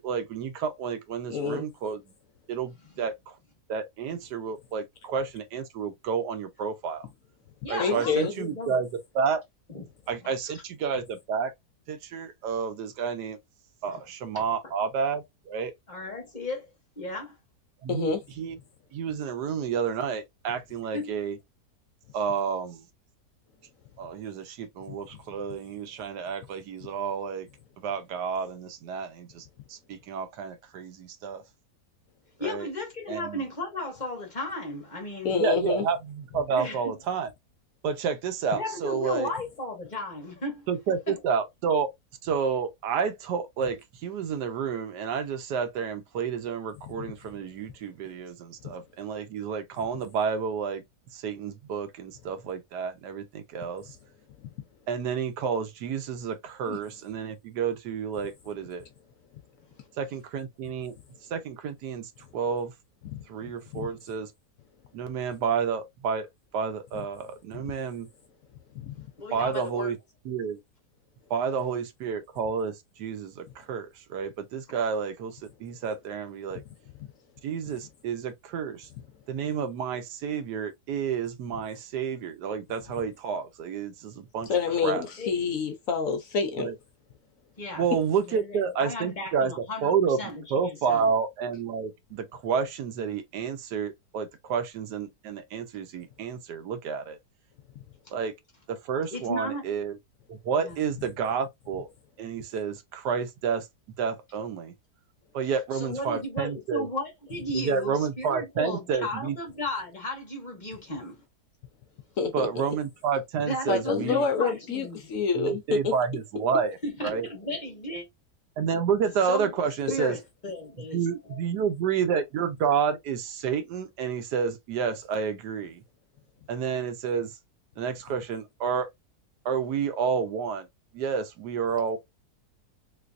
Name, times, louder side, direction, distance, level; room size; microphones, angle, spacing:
voice 1, 0.0-2.0 2.5-3.3 3.7-7.0 7.7-8.9 9.1-9.4 10.1-11.5 11.9-13.4 13.8-15.7 17.8-18.6 18.9-21.4 22.1-22.8 24.0-27.5 27.8-29.4 29.7-31.4 32.4-32.7 33.1-33.4 35.4-37.3 37.8-39.3 40.7-41.9 42.2-50.8 51.1-53.8 54.9-58.8 60.0-60.9 61.3-62.7 63.3-64.3 64.9-66.3 66.5-68.1 69.3-70.0 70.2-70.6 71.3-76.6 77.4-78.9 79.3-84.5 84.8-85.0 86.6-86.7 87.8-89.5 89.8-90.2 90.5-97.2 98.1-98.3 98.7-100.0 100.3-101.9 102.2-103.7 104.0-104.7 105.3-106.9 107.5-109.4 112.3-114.2 115.4-117.3 118.6-120.2 120.9-125.8 126.5-127.3 127.8-128.9 129.4-130.7 130.9-132.0, right 6 dB, 85° right, 1.3 m, -30 dB
voice 2, 1.3-1.7 7.8-8.3 17.9-18.2 35.2-35.9 56.7-56.8 63.1-63.2 63.7-63.9 67.5-67.7 68.7-69.1 84.5-86.7 112.2-112.3 113.7-115.9, left 5 dB, 65° left, 0.9 m, -28 dB
voice 3, 7.6-8.8 9.7-9.8 10.2-10.3 13.9-14.0 14.3-14.5 15.9-16.7 17.0-17.4 20.9-21.1 32.4-35.3 36.5-37.0 38.5-40.7 41.1-41.2 69.2-69.9 85.2-85.4 87.6-87.9 88.2-91.1 99.1-99.7 100.6-100.8 105.4-111.2 113.4-115.0 116.8-118.0 119.2-119.6 119.9-121.4, left 1 dB, 35° left, 1.0 m, -35 dB
3.2 x 3.1 x 2.5 m
omnidirectional pair, 1.7 m